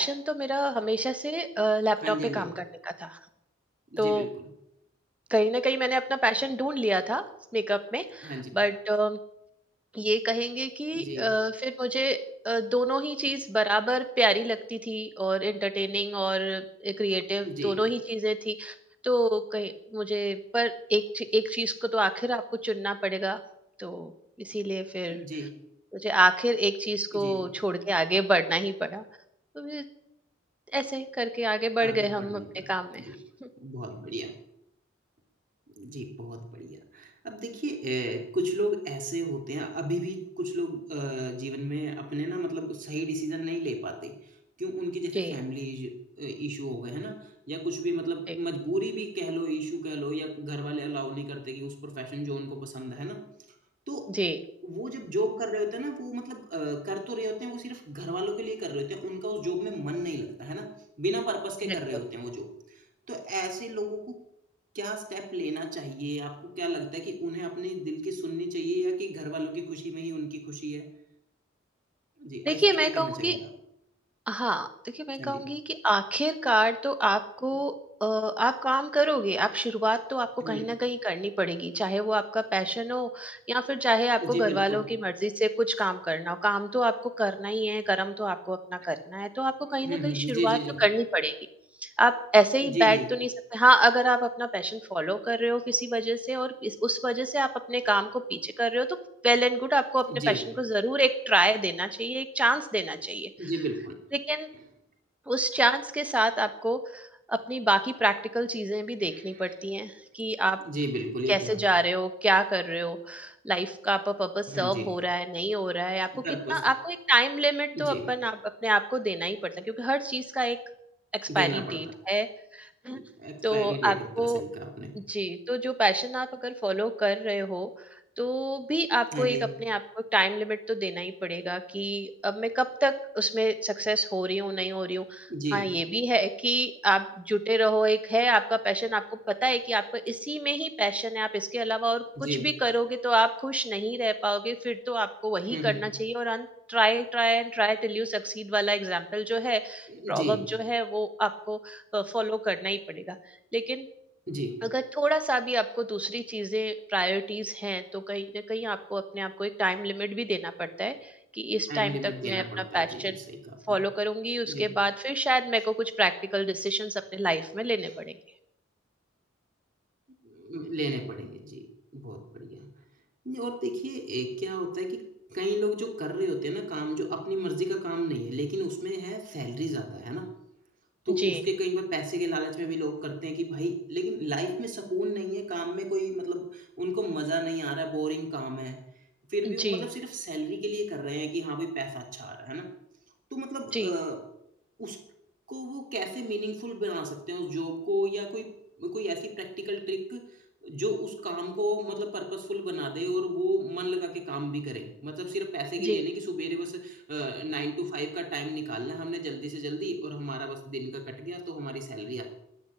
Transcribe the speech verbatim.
Passion तो मेरा हमेशा से अ, हाँ लैपटॉप जी, पे हाँ काम जी। करने का था। तो जी, बिल्कुल। कहीं न कहीं मैंने अपना पैशन ढूँढ लिया था मेकअप में। हाँ जी। बट ये कहेंगे कि जी। अ, फिर मुझे अ, दोनों ही चीज़ बराबर प्यारी लगती थी, और एंटरटेनिंग और क्रिएटिव जी। दोनों ही चीज़ें थी। तो कहीं मुझे पर एक ची एक चीज़ को तो आखिर आपको चुनना पड़ेगा। तो इसीलिए फिर जी। मुझे आखिर एक चीज़ को जी। छोड़ के आगे बढ़ना ही पड़ा। तो फिर ऐसे करके आगे बढ़ गए आगे हम बढ़ना अपने पड़ा। काम में। जी, बहुत बढ़िया। जी, बहुत बढ़िया। अब देखिए अ, कुछ लोग ऐसे होते हैं अभी भी कुछ लोग अ, जीवन में अपने ना मतलब सही डिसीज़न नहीं ले पाते। क्यों? उनकी जैसे जी, फैमिली इज अ, इश्यू हो गए, है ना? या कुछ भी मतलब जी, मजबूरी भी कह लो, इश्यू कह लो या घर वाले अलाउ नहीं करते कि उस प्रोफ़ेशन जो उनको पसंद है ना? तो जी, वो जब जॉब कर रहे होते हैं ना, वो मतलब अ, कर तो रहे होते हैं, वो सिर्फ़ घरवालों के लिए कर रहे होते हैं, उनका उस जॉब में मन नहीं लगता, है ना? बिना पर्पज़ के कर रहे बिल्कुल। होते हैं वो जॉब। तो ऐसे लोगों को क्या स्टेप लेना चाहिए? आपको क्या लगता है कि उन्हें अपने दिल की सुननी चाहिए या कि घरवालों की खुशी में ही उनकी खुशी है? जी, और इस देखिए, पे क्या मैं कहना कहूँगी चाहेंगे आप? हाँ, देखिए मैं हाँ जी। कहूँगी कि आखिरकार तो आपको अ, आप काम करोगे, आप शुरुआत तो आपको कहीं न जी। कहीं करनी पड़ेगी, चाहे वो आपका पैशन हो या फिर चाहे आपको जी, घरवालों बिल्कुल। की मर्ज़ी से कुछ काम करना हो, काम तो आपको करना ही है, कर्म तो आपको अपना करना है, तो आपको कहीं न हुँ, कहीं हुँ। जी, शुरुआत जी, तो जी। करनी पड़ेगी। आप ऐसे ही जी, बैठ जी। तो नहीं सकते। हाँ, अगर आप अपना पैशन फ़ॉलो कर रहे हो किसी वजह से और इस उस वजह से आप अपने काम को पीछे कर रहे हो, तो वेल एंड गुड, आपको अपने जी। पैशन को ज़रूर एक ट्राई देना चाहिए, एक चांस देना चाहिए। जी, बिल्कुल। लेकिन उस चांस के साथ आपको अपनी बाकी प्रैक्टिकल चीजें भी देखनी पड़ती हैं कि आप जी, बिल्कुल, ये तो कैसे है। जा रहे हो, क्या कर रहे हो, लाइफ का आपका पर्पस हाँ सर्व जी। हो रहा है, नहीं हो रहा है, आपको कितना, पर्पज़ आपको एक टाइम लिमिट तो जी, अपन आप अपने आप को देना ही पड़ता है, क्योंकि हर चीज का एक देना एक्सपायरी पड़ता डेट है। है। तो एक्सपायरी डेट होता आपको, है, सही कहा आपने। जी, तो जो पैशन आप अगर फॉलो कर रहे हो, तो भी हाँ आपको जी। एक अपने आप को टाइम लिमिट तो देना ही पड़ेगा कि अब मैं कब तक उसमें सक्सेस हो रही हूँ, नहीं हो रही हूँ। जी। हाँ, ये भी है कि आप जुटे रहो, एक है आपका पैशन, आपको पता है कि आपका इसी में ही पैशन है, आप इसके अलावा और जी। कुछ भी करोगे तो आप खुश नहीं रह पाओगे, फिर तो आपको वही हुँ, करना हुँ। चाहिए। और अन try try and try till you succeed वाला एग्जाम्पल जो है, जी। प्रोवर्ब जो है, वो आपको फॉलो करना ही पड़ेगा। लेकिन जी। अगर थोड़ा-सा भी आपको दूसरी चीज़ें प्रायोरिटीज़ हैं, तो कहीं न कहीं आपको अपने आप को एक टाइम लिमिट भी देना पड़ता है कि इस टाइम टाइम तक लिमिट मैं देना अपना पड़ता है। जी, पैशन सही कहा आपने। फॉलो करूँगी, जी। उसके बाद फिर शायद मेरे को कुछ प्रैक्टिकल डिसीजंस अपने लाइफ में लेने पड़ेंगे। उम, लेने पड़ेंगे, जी, बहुत बढ़िया। नहीं, और देखिए ए, क्या होता है कि कई लोग जो कर रहे होते हैं ना काम, जो अपनी मर्ज़ी का काम नहीं है, लेकिन उसमें है सैलरी ज़्यादा, है ना? तो जी, उसके कई बार पैसे के लालच में भी लोग करते हैं कि भाई लेकिन लाइफ़ में सुकून नहीं है, काम में कोई मतलब उनको मज़ा नहीं आ रहा है, बोरिंग काम है। फिर भी वो जी, मतलब सिर्फ़ सैलरी के लिए कर रहे हैं कि हाँ, भाई पैसा अच्छा आ रहा है, है ना? तो मतलब जी। अ, उसको वो कैसे मीनिंगफुल बना सकते हैं उस जॉब को, या कोई कोई ऐसी प्रैक्टिकल ट्रिक जो उस काम को मतलब पर्पसफुल बना दे और वो मन लगा के काम भी करे? मतलब सिर्फ़ पैसे के लिए जी, नहीं कि सुबेरे बस अ, नाइन टू फ़ाइव का टाइम निकालना है हमने जल्दी से जल्दी और हमारा बस दिन का कट गया तो हमारी सैलरी आ गई।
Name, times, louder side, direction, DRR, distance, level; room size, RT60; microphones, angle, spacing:
voice 1, 0.0-3.2 4.0-4.2 5.3-7.3 7.5-9.2 9.9-12.2 12.4-18.7 19.0-23.4 23.8-24.1 24.4-25.2 25.9-29.0 29.5-29.8 30.7-33.0 33.4-33.5 45.1-45.3 54.1-54.4 61.7-62.0 72.4-73.4 74.3-74.7 74.9-77.7 78.0-91.3 91.8-98.9 99.2-103.3 104.3-104.5 105.3-110.6 111.3-116.1 116.5-118.4 118.6-120.6 121.3-122.3 122.5-123.0 123.4-124.4 125.1-127.7 128.2-142.0 142.4-153.2 153.5-153.9 154.6-161.9 162.2-163.2 163.7-168.2 181.2-181.4 189.4-189.8 193.7-193.9 205.8-206.0, right 1 dB, 5° right, 9 dB, 1.2 m, -27 dB
voice 2, 2.0-2.5 3.9-4.5 8.2-8.5 10.9-11.3 17.4-17.8 25.1-25.5 27.1-27.5 31.8-33.2 33.6-34.3 35.8-44.1 44.6-45.9 46.2-53.2 53.9-54.0 54.6-60.7 61.0-62.5 63.1-64.1 64.7-70.8 72.2-73.5 75.2-75.4 80.4-80.6 84.2-84.8 89.8-90.8 92.6-93.1 100.1-100.4 103.4-103.9 109.1-109.5 110.6-111.6 114.5-114.9 116.2-116.6 117.7-118.1 121.3-121.8 122.9-124.9 129.1-129.5 135.3-135.7 142.2-142.5 145.5-145.8 149.9-150.4 154.3-154.6 161.7-163.8 164.4-164.7 170.2-171.6 171.9-172.6 173.2-175.0 175.3-180.3 181.0-188.8 189.3-192.7 193.3-194.2 194.8-195.0 195.5-198.5 198.8-200.2 200.6-212.2, right 1 dB, 45° right, 3 dB, 3.2 m, -33 dB
13.5 x 10.0 x 9.8 m, 0.79 s
head